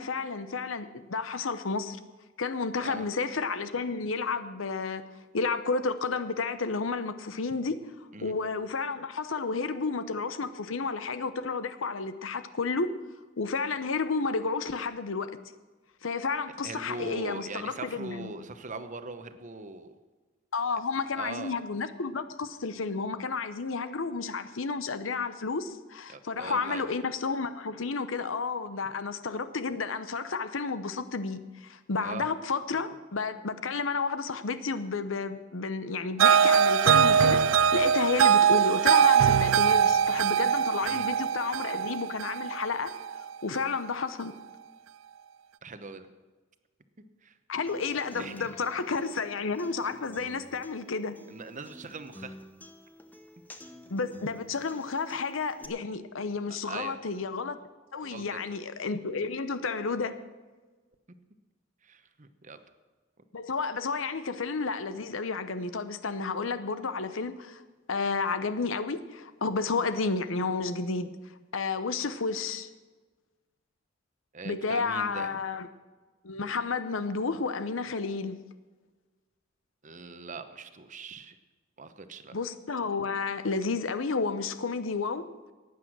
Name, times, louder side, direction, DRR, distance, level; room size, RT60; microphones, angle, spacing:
voice 1, 0.0-2.0 2.4-5.0 5.3-7.8 8.2-13.0 13.4-15.3 16.0-18.3 20.5-37.4 37.7-42.9 43.4-44.3 47.5-51.2 53.9-57.6 57.9-60.2 63.3-67.6 67.9-71.1 71.5-72.7 74.4-75.7 76.2-78.4 82.3-85.3, left 4 dB, 80° left, 12 dB, 0.8 m, -31 dB
voice 2, 16.6-20.0 21.1-21.6 26.1-27.0 32.0-32.3 40.8-41.1 45.6-46.1 47.2-47.4 48.2-48.5 51.3-52.3 56.6-57.0 58.0-58.5 61.8-62.6 74.3-75.4 79.8-81.4 81.8-82.4, right 3 dB, 40° right, 10 dB, 0.9 m, -41 dB
sound 1, 36.2-43.3, right 7 dB, 70° right, 0.3 m, -22 dB
Human voice / Acoustic guitar, 47.7-55.7, left 1 dB, 10° left, 0.9 m, -50 dB
15.0 x 9.6 x 6.2 m, 1.3 s
head